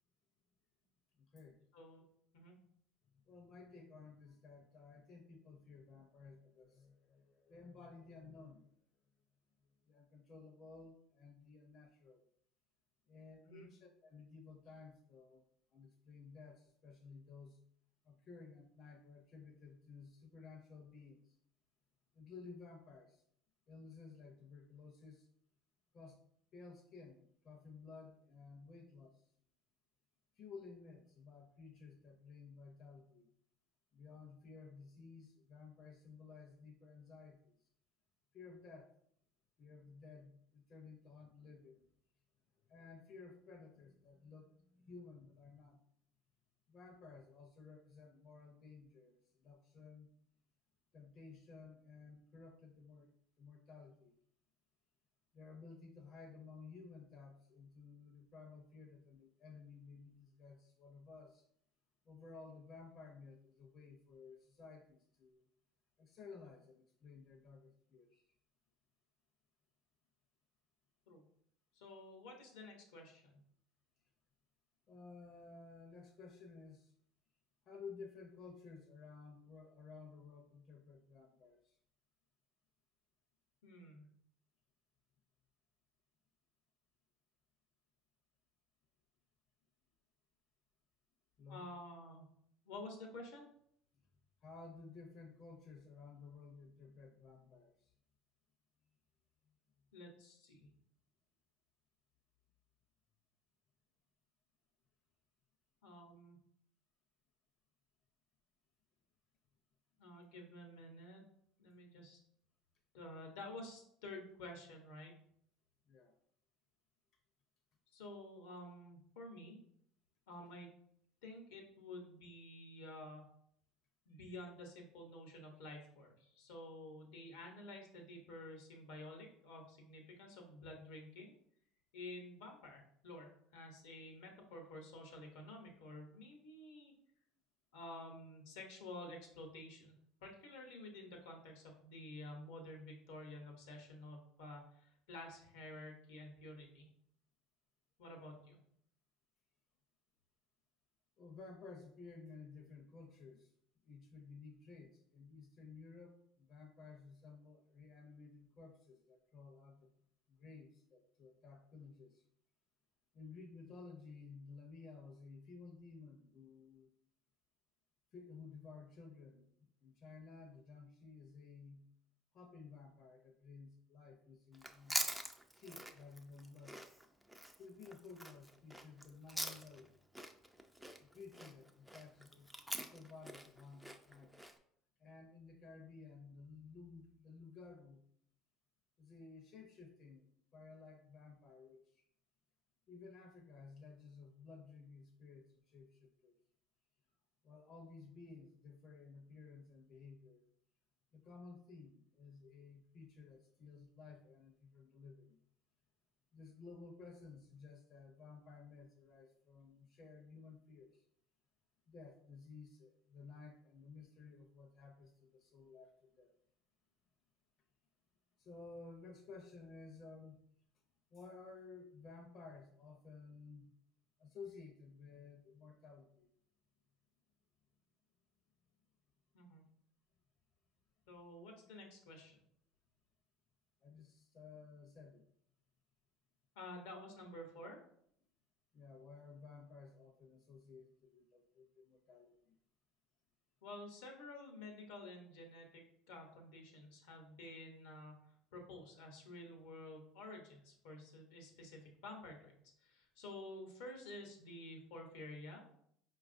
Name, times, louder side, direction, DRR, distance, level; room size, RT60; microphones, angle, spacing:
voice 1, 1.2-1.6 3.3-8.8 9.8-12.2 13.1-15.4 15.7-17.6 18.0-21.4 22.1-23.2 23.7-25.3 25.9-26.2 26.5-29.2 30.4-33.3 33.9-37.5 38.3-39.0 39.6-41.8 42.6-45.8 46.7-50.1 50.9-53.1 53.4-54.2 55.3-61.4 62.0-65.5 66.0-68.2 74.9-76.9 77.7-81.8 91.4-91.7 94.0-94.1 94.4-97.9 115.9-116.2 151.2-153.5 153.8-159.9 160.3-162.2 163.1-166.9 168.1-169.5 169.8-171.9 172.3-175.0 175.6-176.8 177.6-179.9 181.0-184.3 185.0-188.0 189.0-192.0 192.9-196.3 197.4-200.4 201.1-205.4 206.3-211.0 211.9-216.3 218.4-220.4 221.1-223.7 224.2-226.3 233.8-235.3 238.7-242.6, left 4 dB, 50° left, 2 dB, 0.6 m, -55 dB
voice 2, 1.7-2.1 2.3-2.6 13.4-13.7 71.1-71.2 71.8-73.4 83.6-84.1 91.5-92.3 92.6-93.5 99.9-100.7 105.8-106.4 110.0-111.2 111.6-112.2 112.9-115.1 117.9-119.6 120.3-120.7 121.2-123.3 124.1-131.3 131.9-136.9 137.7-139.9 140.2-146.9 148.0-148.6 229.3-229.6 231.1-232.4 236.6-237.8 243.6-248.2 248.5-252.5 252.8-255.6, left 1 dB, 85° left, 2 dB, 0.8 m, -51 dB
Chewing mastication, 174.5-179.9 180.1-184.5, equal, 5° right, 0.4 m, -44 dB
4.7 x 2.3 x 2.5 m, 0.66 s
supercardioid pair, 85°, 0 cm